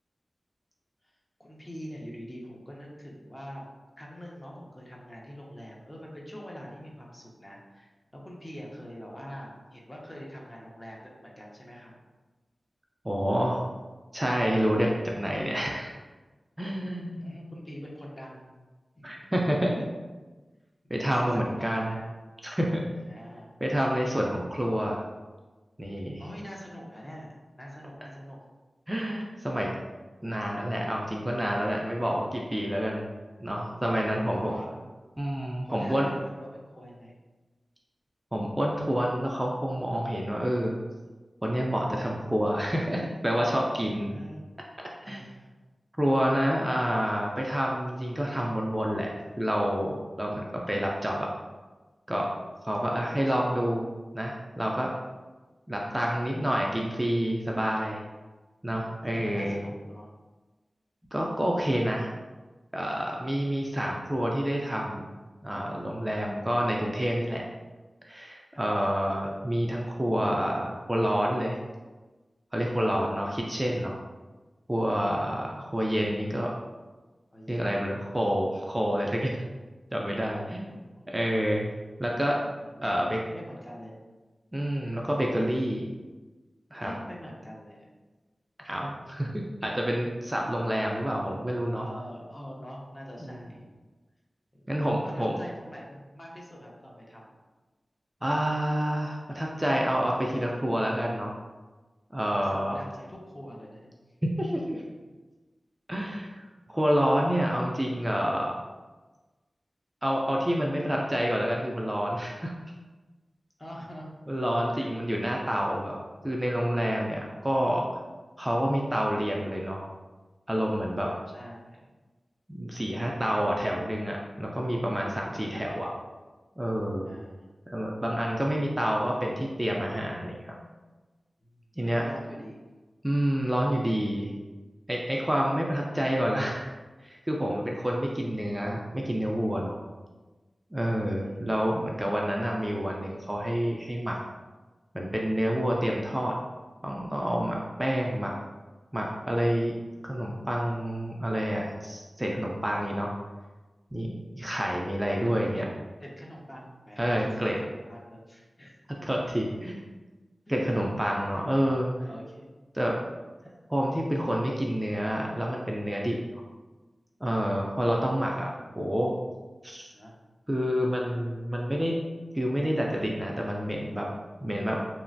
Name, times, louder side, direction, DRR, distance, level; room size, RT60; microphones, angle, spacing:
voice 1, 1.4-3.6 4.0-11.9 17.1-18.5 19.0-19.1 20.8-22.1 23.0-23.5 26.2-27.3 27.6-28.4 33.3-33.5 34.2-34.8 35.6-37.1 43.7-44.4 45.1-45.5 52.8-53.6 59.1-60.1 66.3-66.4 68.5-68.7 72.7-73.2 77.3-77.6 80.4-80.6 80.9-81.0 82.6-84.0 86.8-87.9 91.8-93.7 94.5-97.3 102.3-103.9 113.6-114.1 114.7-114.9 121.1-121.9 127.1-127.3 131.4-131.6 131.9-132.6 140.9-141.5 154.1-154.5 155.2-155.7 156.0-158.8 160.5-160.6 161.3-161.4 162.1-162.5 163.4-163.5 167.3-167.5 169.9-170.1, equal, 25° left, -3 dB, 0.6 m, -44 dB
voice 2, 13.0-13.6 14.1-15.9 16.6-17.4 19.0-19.9 20.9-22.0 22.4-22.8 23.6-25.0 25.8-26.2 28.9-29.7 30.2-33.1 33.4-34.5 35.2-36.1 38.3-40.8 41.4-44.1 45.0-45.2 46.0-49.1 49.4-51.3 52.1-52.3 52.6-53.9 54.1-54.9 55.7-58.0 58.6-59.6 61.1-62.1 62.7-65.1 65.4-67.4 68.1-71.6 72.5-74.0 74.7-76.5 77.5-79.4 79.9-80.7 81.1-81.7 82.0-82.4 82.8-83.2 84.5-85.9 86.7-86.9 88.6-91.9 94.7-95.4 98.2-101.4 102.1-102.8 104.2-104.8 105.9-108.5 110.0-112.5 114.3-116.0 116.2-117.9 118.4-119.9 120.5-121.1 122.5-125.9 126.6-127.1 127.7-130.6 131.8-132.0 133.0-134.3 134.9-136.6 137.0-139.8 140.7-144.2 144.9-146.4 146.8-148.3 148.9-149.8 150.0-153.1 153.9-155.6 157.0-157.6 159.0-159.8 160.5-161.9 162.7-163.0 163.7-166.2 167.2-168.5 168.7-169.2 169.6-169.9 170.5-172.0 172.3-174.1 174.4-174.8, equal, 20° right, -2 dB, 0.3 m, -28 dB
2.9 x 2.4 x 2.6 m, 1.2 s
wide cardioid pair, 60°, 0 cm